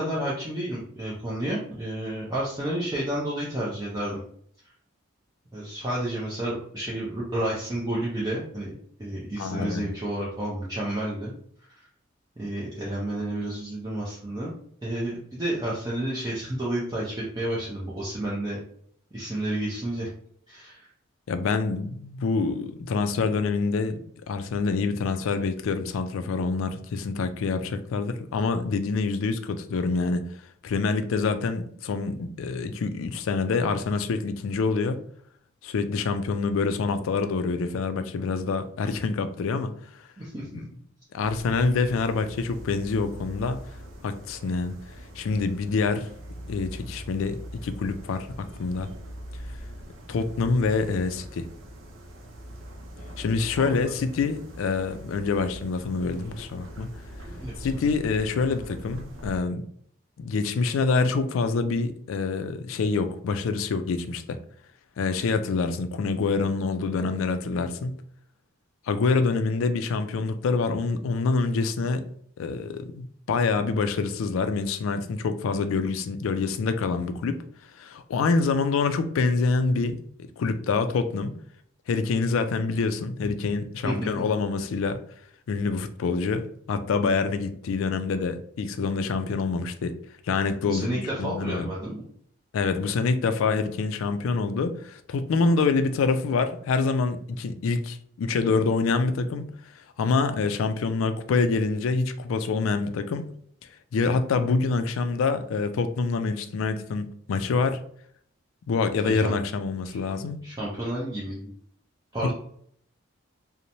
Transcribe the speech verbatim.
kadar hakim değilim e, konuya. E, Arsenal'i şeyden dolayı tercih ederdim. E, sadece mesela şey Rice'ın golü bile hani e, izleme Aynen. zevki olarak falan mükemmeldi. E, elenmelerine biraz üzüldüm aslında. E, bir de Arsenal'i şeyden dolayı takip etmeye başladım. Bu Osimhen'le isimleri geçince. Ya ben bu transfer döneminde Arsenal'den iyi bir transfer bekliyorum. Santrafor onlar kesin takviye yapacaklardır. Ama dediğine yüzde yüz katılıyorum yani. Premier Lig'de zaten son iki üç senede Arsenal sürekli ikinci oluyor. Sürekli şampiyonluğu böyle son haftalara doğru veriyor. Fenerbahçe biraz daha erken kaptırıyor ama Arsenal de Fenerbahçe'ye çok benziyor o konuda. Haklısın yani. Şimdi bir diğer e, çekişmeli iki kulüp var aklımda. Tottenham ve e, City. Şimdi şöyle City, e, önce başlayayım lafını böldüm kusura bakma. City e, şöyle bir takım. E, geçmişine dair çok fazla bir e, şey yok, başarısı yok geçmişte. E, şey hatırlarsın, Kun Agüero'nun olduğu dönemleri hatırlarsın. Agüero döneminde bir şampiyonlukları var. Onun, ondan öncesine e, bayağı bir başarısızlar. Manchester United'ın çok fazla gölgesinde, gölgesinde kalan bir kulüp. O aynı zamanda ona çok benzeyen bir kulüp daha Tottenham. Harry Kane'i zaten biliyorsun. Harry Kane şampiyon olamamasıyla ünlü bir futbolcu. Hatta Bayern'e gittiği dönemde de ilk sezonda şampiyon olmamıştı. Lanetli Bu oldu. sene ilk defa oluyor galiba değil mi? Evet bu sene ilk defa Harry Kane şampiyon oldu. Tottenham'ın da öyle bir tarafı var. Her zaman iki, ilk üçe dörde oynayan bir takım. Ama e, şampiyonluğa kupaya gelince hiç kupası olmayan bir takım. Ya, hatta bugün akşam da e, Tottenham'la Manchester United'ın maçı var. Bu ya da yarın akşam olması lazım. Şampiyonlar Ligi mi? Pardon.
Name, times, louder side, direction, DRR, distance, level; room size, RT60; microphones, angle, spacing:
voice 1, 0.0-4.2 5.5-8.7 9.0-11.3 12.4-14.5 14.8-18.6 19.1-20.1 20.5-20.9 40.2-40.6 53.6-53.8 57.3-57.5 83.8-83.9 90.7-92.0 109.0-109.3 109.9-110.0 110.4-111.4 112.1-112.3, right 1 dB, 20° right, -7 dB, 0.5 m, -30 dB
voice 2, 9.4-9.9 21.3-24.0 24.3-30.3 30.6-35.0 35.6-39.7 40.5-40.6 41.1-43.6 44.0-44.8 45.2-46.1 46.5-47.4 47.6-48.9 50.1-51.5 53.2-56.9 57.6-59.6 60.2-64.4 65.0-67.9 68.9-72.1 72.4-77.4 77.8-80.0 80.4-81.3 81.9-85.0 85.5-89.9 90.2-91.7 92.5-99.5 99.7-103.3 103.9-107.8 108.7-110.4 112.2-112.3, left 4 dB, 80° left, 10 dB, 0.3 m, -26 dB
sound 1, 41.2-59.4, equal, 75° right, 0.5 m, -42 dB
2.9 x 2.1 x 2.6 m, 0.62 s
head